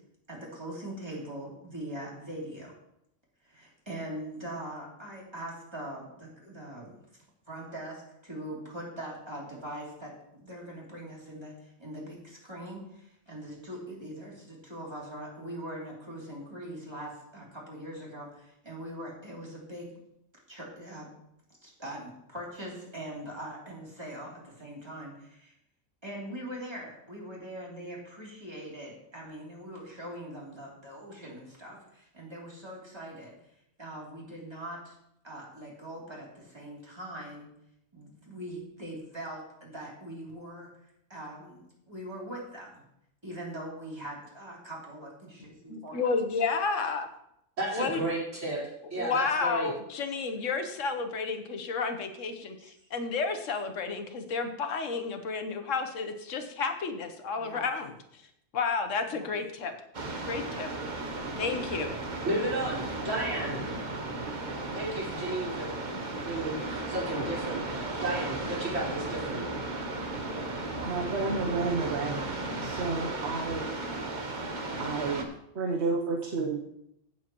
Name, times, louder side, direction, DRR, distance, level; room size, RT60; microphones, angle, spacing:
voice 1, 0.3-2.7 3.4-7.0 7.5-20.1 20.5-21.1 21.6-25.5 26.0-33.4 33.8-35.0 35.2-37.5 37.9-40.7 41.1-42.8 43.2-46.0 52.6-52.9 57.4-57.7 59.1-59.3 60.1-60.5, right 1 dB, 20° right, -4 dB, 3.0 m, -42 dB
voice 2, 45.7-47.1 47.7-48.0 49.0-57.9 58.5-59.7 60.3-60.7 61.4-61.9, left 4 dB, 80° left, 7 dB, 1.3 m, -31 dB
voice 3, 47.6-48.6 48.9-49.7 62.2-63.6 64.7-65.7 66.0-69.5, right 1 dB, 85° right, -7 dB, 4.8 m, -33 dB
sound 1, 59.9-75.2, right 2 dB, 40° right, 1.1 m, -35 dB
voice 4, 70.8-72.2 72.6-73.7 74.8-75.3 75.5-76.6, right 4 dB, 60° right, 3 dB, 1.2 m, -31 dB
16.0 x 7.2 x 3.0 m, 0.79 s
omnidirectional pair, 1.3 m